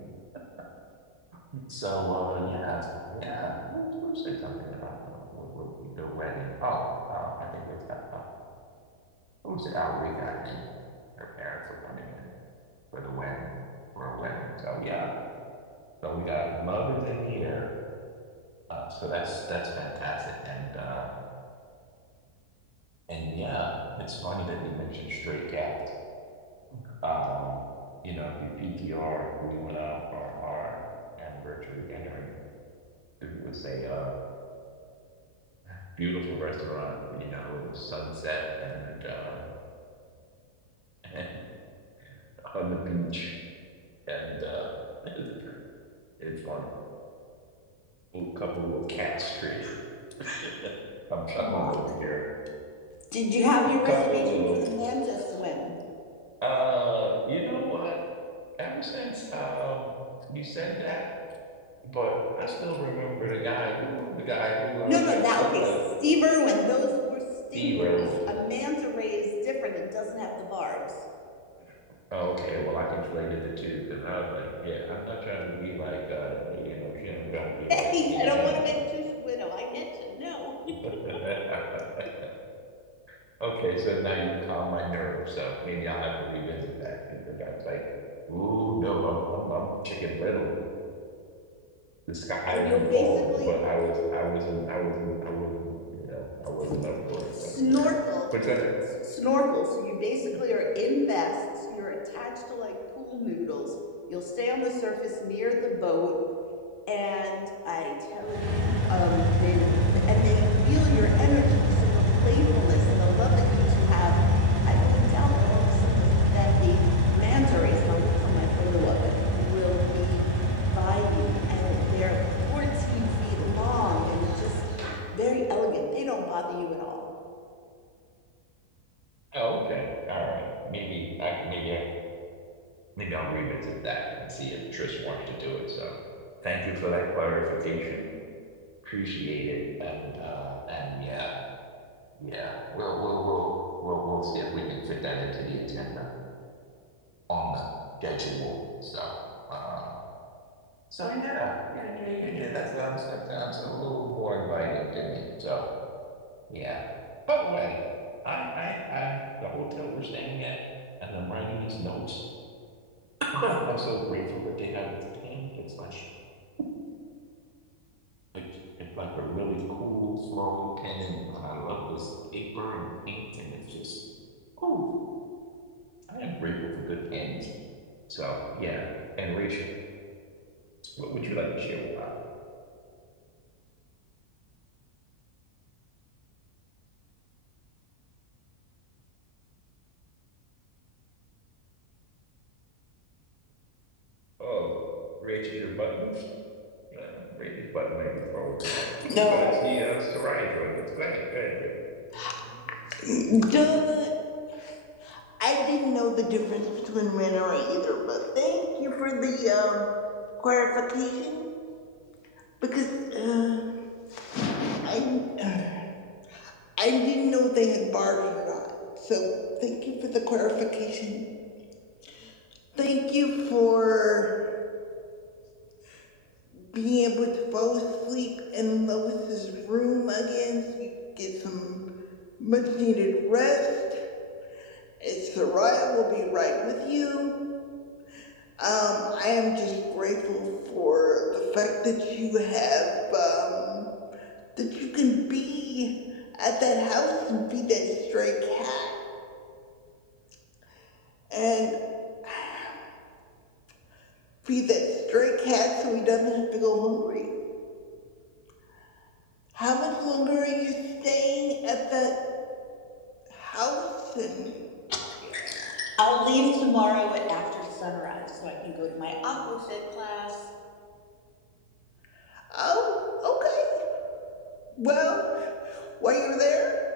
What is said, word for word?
So uh, when you ask, yeah, we'll say something about what, what we do wedding. Oh, uh, I think it's that. Uh, who's it? Our weekend. Her parents are coming in for the wedding, for a wedding. So yeah. So we got mothers in here. Uh, so that's that's fantastic. And uh, and yeah, it's funny that you mentioned Stray Cats. Um, you know, the P T R, we went out for our anniversary dinner. It was a uh, beautiful restaurant, you know, it was sunset and, uh, and on the beach. And uh, it's funny. A little couple of cat street. I'm chuckling over here. Did you have your reservation for the Kansas wedding? Uh, you know what? Ever since uh, you said that, but I still remember the guy who, the guy who. No, no, that was Steve Irwin. Those were Steve Irwin. A Manta Ray is different. It doesn't have the barbs. Oh, okay. Well, I conflated the two because I was like, yeah, I'm not trying to be like, uh, you know, Jim Gumby. Hey, I don't want to make two widow. I get to know. Okay, so now you calm my nerves, so maybe I'll have to revisit that. And the guy's like, ooh, no, no, no, I'm chicken little. This guy, I didn't know, but I was, I wasn't, I wasn't, I wasn't, you know, I wasn't up for it. Snorkel. What's that? Snorkel, so you basically are in vests, you're attached to like pool noodles, you'll stay on the surface near the boat, and I tell you, um, they, and they feel your energy, so the playfulness. I love that you two have, I can tell that the manta rays, I'll look on my photo of it, will be vibing, and they're fourteen feet long and just very elegant. They don't bother you at all. Oh, okay. All right. Maybe I maybe I, maybe I'll revisit that and see if Trish wants to do it. So thank you for that clarification. Appreciate it. And uh, and yeah. Yeah, we'll, we'll, we'll, we'll, we'll see if we can fit that into the agenda on the schedule stuff. Uh, so yeah, yeah, yeah, yeah, yeah, that sounds, that sounds a little more inviting to me. So yeah. By the way, I, I, I, the hotel we're staying at, and I'm writing these notes. I'm so grateful that they have this thing. It's like, it's like a really cool, slow pen. I love this paper and paint, and it's just, ooh. I am grateful for good pens. So, yeah. And Rachel, what would you like to share about? Oh, Rachel, your buttons. Rachel's button maybe throw it. No. But he has the right to it. It's great, great, great. I didn't know the difference between Renner either, but thank you for the um, clarification. Because uh, I, uh, I didn't know if they had barbs or not. So thank you for the clarification. Thank you for being able to fall asleep in Lois's room again so you can get some much needed rest. Soraya will be right with you. Um, I am just grateful for the fact that you have, um, that you can be at that house and feed that stray cat. And feed that stray cat so he doesn't have to go hungry. How much longer are you staying at that house? And I'll leave tomorrow at after sunrise so I can go to my aquafit class. Oh, okay. Well, while you're there,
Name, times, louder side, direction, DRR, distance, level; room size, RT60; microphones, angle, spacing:
voice 1, 1.5-2.9 3.1-8.2 9.4-10.6 11.2-12.3 12.9-13.5 14.0-15.1 16.0-17.7 18.7-21.1 23.1-25.7 26.7-27.6 28.0-30.8 31.2-32.3 33.2-34.1 35.7-39.5 41.0-41.2 42.0-42.2 42.5-43.3 44.1-44.7 45.0-45.6 46.2-46.7 48.1-49.8 50.2-50.7 51.1-52.3 53.8-54.6 56.4-58.0 58.6-59.9 60.3-61.0 61.8-65.8 67.5-68.2 72.1-78.6 80.8-81.8 83.1-87.8 88.3-90.5 92.1-97.9 98.3-98.7 129.3-131.8 133.0-135.9 136.4-138.1 138.8-141.3 142.2-143.5 143.8-146.1 147.3-147.7 148.0-149.1 149.5-150.0 150.9-155.7 156.5-156.8 157.3-157.8 158.2-160.6 161.0-162.2 163.3-165.0 165.2-166.0 168.3-168.4 168.8-174.0 174.6-174.8 176.1-177.5 178.1-178.9 179.2-179.6 181.0-182.1 194.4-194.7 195.2-196.3 196.9-198.7 199.1-201.7, right 2 dB, 70° right, -2 dB, 0.3 m, -32 dB
voice 2, 51.4-51.7 53.1-55.8 64.8-65.6 66.0-67.2 67.5-70.9 77.7-80.7 92.5-93.1 93.3-93.5 96.6-96.8 97.5-98.3 99.1-101.4 101.7-103.7 104.1-106.1 106.9-114.1 114.6-116.8 117.1-120.2 120.6-127.1 264.9-265.0 265.3-270.4, left 3 dB, 50° left, 2 dB, 0.7 m, -28 dB
sound 1, 108.2-124.9, left 1 dB, 35° right, 1.3 m, -24 dB
voice 3, 198.6-199.8 202.1-204.1 204.5-204.8 205.0-209.9 210.4-211.5 212.6-213.6 214.1-215.9 216.3-216.5 216.8-218.7 219.0-219.3 219.6-221.2 222.0-222.3 222.7-224.3 225.9-226.0 226.5-230.9 231.2-231.8 232.4-234.1 234.5-237.3 238.1-238.3 238.6-243.9 244.1-244.3 244.6-245.9 246.4-248.9 251.3-251.7 252.2-252.9 254.4-257.3 259.5-262.1 263.3-264.7 272.3-273.0 273.2-273.7 274.8-276.8, left 3 dB, 75° left, 4 dB, 1.2 m, -26 dB
7.8 x 3.9 x 4.7 m, 2.3 s
omnidirectional pair, 1.6 m